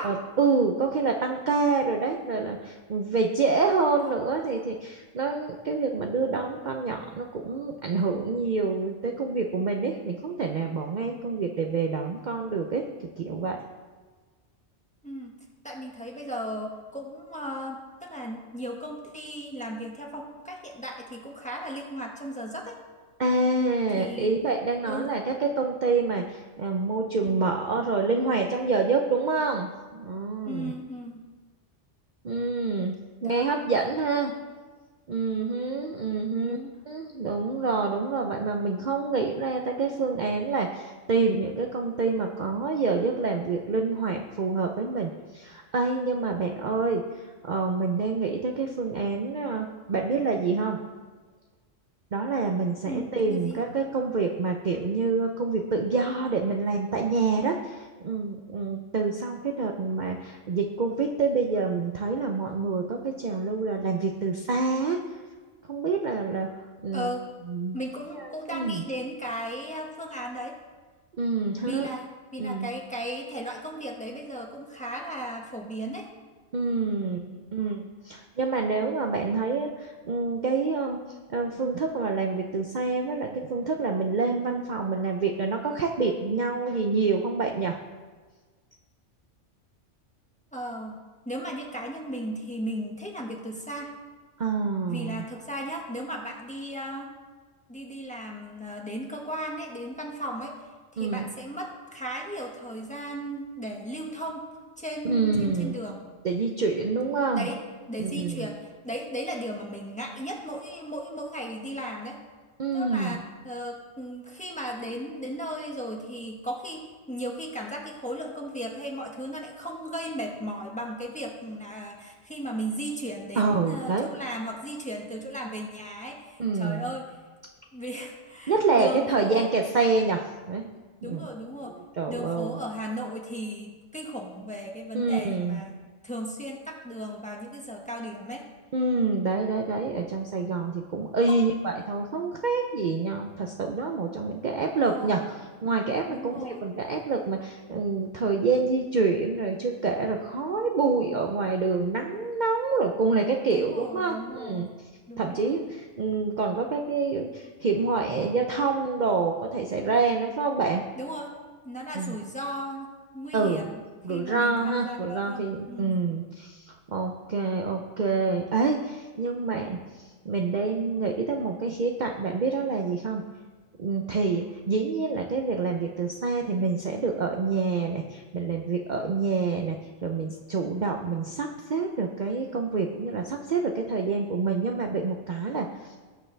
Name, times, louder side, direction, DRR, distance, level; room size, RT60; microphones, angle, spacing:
voice 1, 0.0-13.6 23.2-30.7 32.2-33.0 33.2-34.3 35.1-36.6 36.9-50.8 52.1-65.0 65.7-66.5 66.8-67.1 67.5-67.8 68.2-68.8 71.2-71.9 72.4-72.7 76.5-81.0 81.3-87.8 94.4-95.2 101.0-101.3 105.0-105.8 106.2-107.5 108.0-108.5 112.6-113.2 123.4-124.1 126.4-126.9 128.5-130.7 131.0-131.3 132.0-132.6 134.9-135.6 138.7-154.7 155.2-160.8 161.9-162.2 163.3-163.7 164.0-169.8 170.2-173.2 173.8-179.8 180.0-186.0, right 4 dB, 45° right, 3 dB, 0.7 m, -27 dB
voice 2, 15.6-22.8 23.9-24.3 24.8-25.1 27.2-27.4 30.4-31.2 33.2-33.5 36.5-36.7 52.8-53.6 66.9-67.2 67.7-70.6 71.6-72.1 72.3-76.1 90.5-93.9 94.9-97.1 97.7-100.6 100.9-104.4 104.8-106.0 107.3-107.6 107.9-112.2 112.7-127.1 127.7-129.9 131.0-131.8 132.1-135.7 136.0-138.4 141.3-141.4 144.8-145.3 146.1-146.6 153.5-154.7 155.1-155.5 161.0-161.3 161.6-162.9 163.1-163.8 164.1-166.0, equal, 5° left, -1 dB, 1.4 m, -36 dB
19.0 x 7.0 x 3.3 m, 1.4 s
omnidirectional pair, 1.2 m